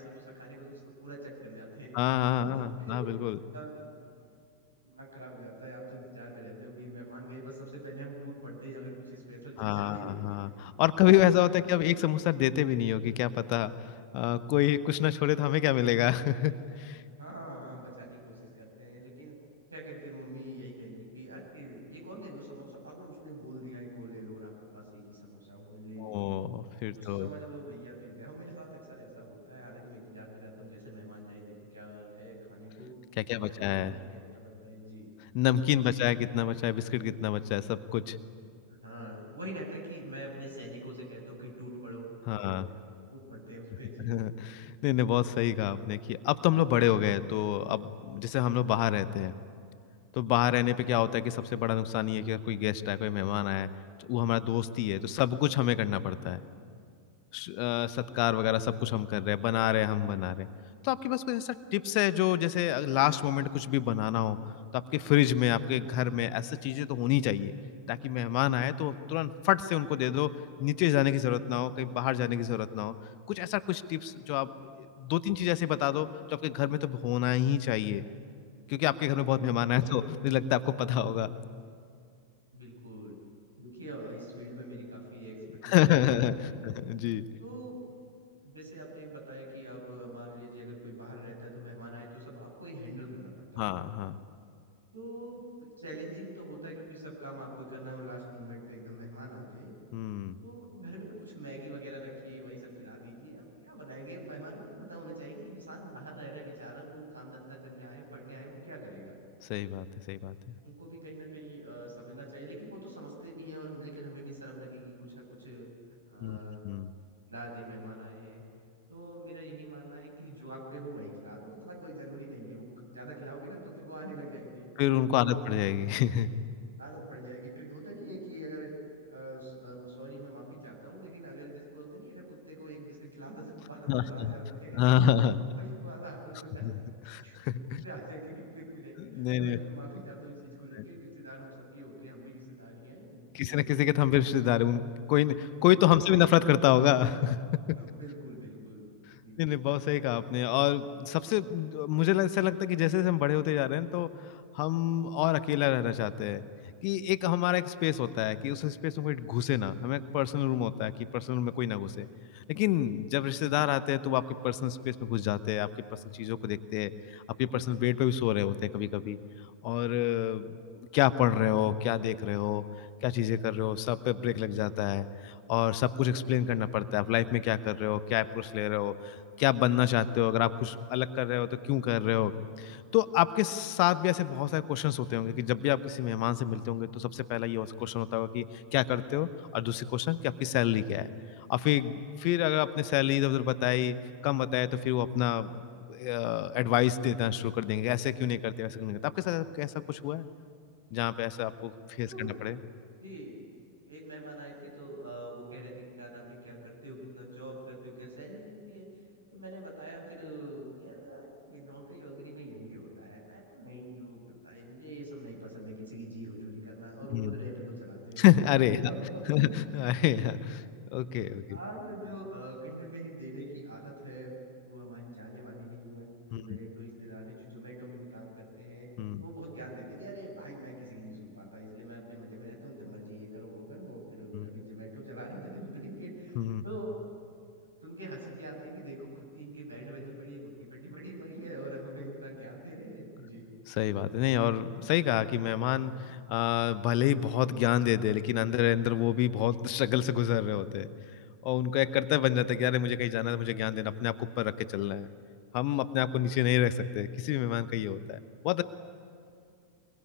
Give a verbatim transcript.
हाँ, हाँ, हाँ। हाँ, बिल्कुल। दिमाग खराब हो जाता है, आप जो इंतज़ार में रहते हो कि मेहमान गए, बस सबसे पहले हम टूट पड़ते हैं अगर कुछ स्पेशल चीज़ हाँ, चाहिए। हाँ। और कभी ऐसा होता है कि आप एक समोसा देते भी नहीं हो कि क्या पता अ, कोई कुछ ना छोड़े तो हमें क्या मिलेगा? हाँ, हाँ, हाँ, बचाने की कोशिश करते हैं, लेकिन क्या करें फिर मम्मी यही कहेंगी कि अरे! एक और ले लो समोसा और ना उसने बोल दिया एक और ले लो और आपके पास एक ही समोसा वो ले लिया, ओह! फिर तो तो समझ लो भैया फिर गए और मेरे साथ अक्सर ऐसा होता है, हालाँकि मैं इंतज़ार कर रहता हूँ जैसे मेहमान जाएँ, देखो क्या है खाने को, क्या-क्या क्या बचा है? बनाया है, क्या बन रहा है? जी। नमकीन बचा है, कितना बचा है, बिस्किट कितना बचा है, सब कुछ। हाँ, वही रहता है कि मैं अपने सैनिकों से कहता हूँ कि टूट पड़ो, हाँ। तो टूट पड़ते हैं उसपे। जी। नहीं, नहीं, बहुत सही कहा आपने कि अब तो हम लोग बड़े हो गए हैं, तो अब जैसे हम लोग बाहर रहते हैं, तो बाहर रहने पे क्या होता है कि सबसे बड़ा नुकसान ये है कि अगर कोई गेस्ट आया, कोई मेहमान आया है, तो वो हमारा दोस्त ही है, तो सब कुछ हमें करना पड़ता है। श अ, सत्कार वगैरह सब कुछ हम कर रहे हैं, बना रहे हैं, हम बना रहे हैं। तो आपके पास कोई ऐसा टिप्स है जो जैसे अ, लास्ट मोमेंट कुछ भी बनाना हो, तो आपके फ्रिज में, आपके घर में ऐसी चीज़ें तो होनी चाहिए, ताकि मेहमान आए तो तुरंत फट से उनको दे दो, नीचे जाने की ज़रूरत ना हो, कहीं बाहर जाने की ज़रूरत ना हो। कुछ ऐसा कुछ टिप्स जो आप दो तीन चीज़ ऐसी बता दो, जो आपके घर में तो होना ही चाहिए, क्योंकि आपके घर में बहुत मेहमान आए तो मुझे लगता है आपको पता होगा। बिल्कुल। देखिए अ, इस फ़ील्ड में मेरी काफ़ी एक्सपर्टीज़ है तो जी। तो जैसे आपने बताया कि अब मान लीजिए अगर कोई बाहर रहता है तो मेहमान आए तो सब आपको ही हैंडल करना पड़ता है। हाँ, हाँ। तो चैलेंजिंग तो होता है क्योंकि सब काम आपको ही करना है और लास्ट मोमेंट पे एकदम मेहमान आ जाए। हुँ। तो घर में कुछ मैगी वग़ैरह रखिए, वही सब खिला दीजिए। अब क्या बनाएँगे? अब मेहमान को भी पता होना चाहिए कि इंसान बाहर रह रहा है बेचारा, वो काम-धंधा करने आए, पढ़ने आए, वो क्या करेगा? सही बात है, सही बात है। उनको भी कहीं न कहीं अ, समझना चाहिए, लेकिन वो तो समझते भी हैं और हम लेकिन हमें भी शर्म लगेगी कुछ ना कुछ अ, हुँ, हुँ। खिला दें, मेहमान आए हैं। तो मेरा यही मानना है कि जो आप पे हो वही खिला दो, ऐसा कोई ज़रूरी नहीं है। वो क ज़्यादा खिलाओगे ना तो फिर वो आने लग जाएँगे। फिर उनको आदत पड़ तो जाएगी। आदत पड़ जाएगी, फिर होता नहीं है कि अगर अ, स अ, सॉरी मैं माफ़ी चाहता हूँ, लेकिन अगर जैसे कोई होता नहीं है, अगर कुत्ते को एक बिस्किट खिलाओ तो सबको आदत हाँ, पड़ जाता है। हाँ, हाँ, हाँ। वही वाला हाल मेरा मुझ पे आ जाएगा कुत्ते को लेके। नहीं, नहीं। हालाँकि मैं माफ़ी चाहता हूँ इस चीज़ को लेके, रिश्तेदार हम सबके होते हैं, हम भी रिश्तेदार ही हैं। किसी न किसी के तो हम भी रिश्तेदार हैं। उन कोई न कोई तो हमसे भी नफ़रत करता होगा। अ, बिल्कुल, बिल्कुल। जी। नहीं, नहीं, बहुत सही कहा आपने और सबसे द मुझे ऐसा लगता है कि जैसे-जैसे हम बड़े होते जा रहे हैं, तो हम और अकेला रहना चाहते हैं कि एक हमारा एक स्पेस होता है कि उस स्पेस में कोई घुसे ना। हमें एक पर्सनल रूम होता है कि पर्सनल रूम में कोई ना घुसे। लेकिन जब रिश्तेदार आते हैं, तो वो आपके पर्सनल स्पेस में घुस जाते हैं, आपकी पर्सनल चीज़ों को देखते हैं, आपके पर्सनल बेड पे भी सो रहे होते हैं कभी-कभी और अ, क्या पढ़ रहे हो, क्या देख रहे हो, क्या चीज़ें कर रहे हो, सब पे ब्रेक लग जाता है और सब कुछ एक्सप्लेन करना पड़ता है। आप लाइफ़ में क्या कर रहे हो, क्या अप्रोच ले रहे हो, क्या बनना चाहते हो? अगर आप कुछ अलग कर रहे हो तो क्यों कर रहे हो? तो आपके साथ भी ऐसे बहुत सारे क्वेश्चन्स होते होंगे कि जब भी आप किसी मेहमान से मिलते होंगे तो सबसे पहला ये क्वेश्चन होता होगा कि क्या करते हो? और दूसरी क्वेश्चन कि आपकी सैलरी क्या है? और फिर फिर अगर आपने सैलरी इधर-उधर बताई, कम बताया तो फिर वो अपना अ, एडवाइस देना शुरू कर देंगे, ऐसे क्यों नहीं करते, वैसे क्यों नहीं करते? आपके साथ ऐसा कुछ हुआ है? जहाँ पे ऐसा आपको फेस करना बिल्कुल। पड़े? जी, एक मेहमान आए थे तो अ, वो कह रहे थे कि क्या नाम है, क्या करते हो, कितना जॉब करते हो, क्या सैलरी कितनी है? तो मैंने बताया फिर कह रहा था, "अरे! नौकरी-वोकरी में यही होता है।" मैं कहा, "नहीं वो पता है, मुझे ये सब नहीं पसंद है किसी की जी हुजूरी करना" और वो हुँ। रैपिडो चलाते हैं। अरे! अब अरे! Okay, okay. आप जो अ, कहीं न कहीं देने की आदत है, वो हमारी जाने वाली नहीं है। तो हुँ, मेरे एक दो रिश्तेदार हैं जो ज़ोमैटो में भी काम करते हैं, हुँ। वो बहुत ज्ञान देते थे, "अरे भाई मैं किसी की नहीं सुन पाता इसलिए मैं अपने मज़े में रहता हूँ, जब मर्ज़ी ये करो, वो कर लो।" फिर हुँ, कभी ज़ोमैटो चला रहे हैं, कभी ब्लिंकिट। हुँ, तो सुन के हँसी भी आती है कि देखो कुर्ती इनकी बैंड बजी पड़ी है, घुट्टी पे टिमड़ी पड़ी है और हमें इतना ज्ञान दे रहे हैं। जी। सही बात है। नहीं और सही कहा कि मेहमान अ, भले ही बहुत ज्ञान दे दें, लेकिन अंदर-अंदर वो भी बहुत स्ट्रगल से गुज़र रहे होते हैं और उनका एक कर्तव्य बन जाता है कि अरे मुझे कहीं जाना है, तो मुझे ज्ञान देना, अपने आप को ऊपर रख के चलना है। हम अपने आप को नीचे नहीं रख सकते, किसी भी मेहमान का ये होता है। बहुत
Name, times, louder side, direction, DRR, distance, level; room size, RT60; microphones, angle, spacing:
voice 1, 0.0-2.0 2.4-3.0 3.5-4.0 4.8-10.3 11.1-11.3 11.9-12.0 17.2-19.3 19.7-26.3 26.9-32.9 33.3-35.1 35.9-36.4 38.7-42.1 42.3-44.1 79.8-80.0 81.1-81.4 82.5-83.2 83.6-86.2 86.5-86.7 87.4-87.8 88.4-93.8 94.9-99.7 100.4-109.2 110.6-115.7 116.1-116.6 117.3-118.4 118.9-124.7 125.1-125.4 126.8-128.7 129.1-134.8 135.6-136.7 137.0-137.4 137.8-143.7 144.0-144.1 146.0-146.3 147.7-148.8 149.2-149.4 202.1-202.4 203.0-203.4 203.8-208.9 209.3-218.2 218.8-219.5 221.5-224.3 224.6-226.1 226.4-228.9 229.2-237.0 237.8-243.5, right 1 dB, 75° right, 1 dB, 6.8 m, -44 dB
voice 2, 1.9-3.4 9.6-17.0 26.0-27.3 33.2-33.9 35.3-38.2 42.3-42.7 44.1-49.3 50.1-53.7 54.0-56.4 57.3-60.5 60.8-64.4 64.7-67.5 67.9-70.3 70.6-72.9 73.3-74.5 74.8-78.0 78.7-81.3 85.6-87.2 93.6-94.2 99.9-100.4 109.5-110.5 116.2-116.4 116.6-116.9 124.8-126.3 133.9-134.3 134.7-135.4 136.6-136.7 137.1-137.8 139.1-139.6 140.7-140.8 143.3-144.8 145.1-147.8 149.4-156.4 156.8-162.1 162.3-169.2 169.6-191.1 191.5-194.0 194.2-195.6 195.9-200.3 200.9-202.6 217.1-217.3 218.2-218.8 219.3-220.6 220.9-221.6 226.3-226.6 229.0-229.2 234.3-234.5 236.3-236.6 243.7-250.9 251.4-255.1 255.5-258.2 258.4-258.6, left 13 dB, 45° left, 15 dB, 0.9 m, -28 dB
24.0 x 22.0 x 9.7 m, 2.3 s
figure-of-eight pair, 90°, 0 cm